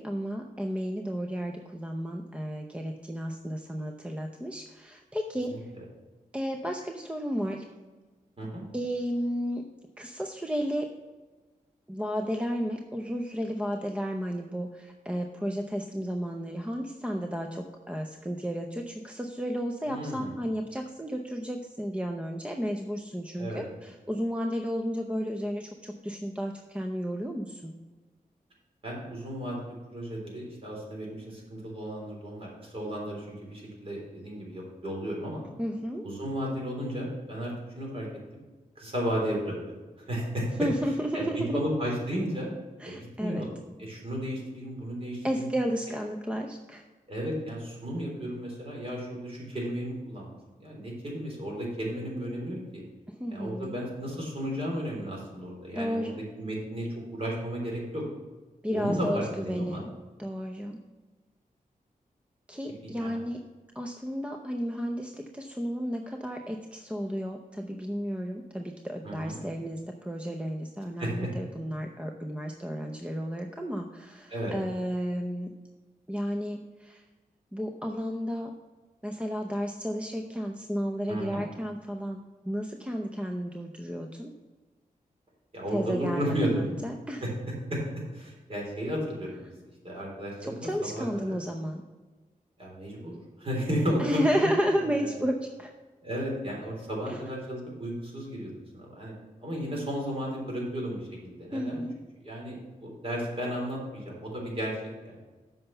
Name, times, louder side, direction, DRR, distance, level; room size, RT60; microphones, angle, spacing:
voice 1, 0.0-5.7 6.3-7.6 8.7-9.6 10.0-10.9 11.9-27.8 35.6-36.0 40.6-41.7 42.8-43.5 45.2-46.8 53.1-53.7 55.7-56.2 58.6-59.9 60.2-60.8 62.5-63.4 63.7-75.5 76.1-77.0 77.5-78.5 79.0-84.3 85.7-87.2 90.4-91.8 94.0-95.7 97.1-97.2 101.5-102.0, equal, 10° right, 3 dB, 0.7 m, -32 dB
voice 2, 19.8-20.4 23.4-23.7 28.8-35.4 36.0-38.1 38.7-39.5 40.0-40.5 41.1-42.5 42.8-43.5 43.8-45.5 47.1-50.3 50.6-52.8 53.3-56.1 56.4-58.0 58.7-59.8 62.8-63.2 69.0-69.4 71.0-71.3 74.3-74.5 81.1-81.4 85.5-86.7 87.2-87.3 87.7-89.4 89.8-91.4 92.6-93.1 93.4-94.5 94.9-95.1 96.0-99.1 99.4-101.8 102.2-104.8 105.0-105.2, equal, 40° right, -2 dB, 3.4 m, -33 dB
7.5 x 5.5 x 6.9 m, 1.3 s
wide cardioid pair, 105°, 15 cm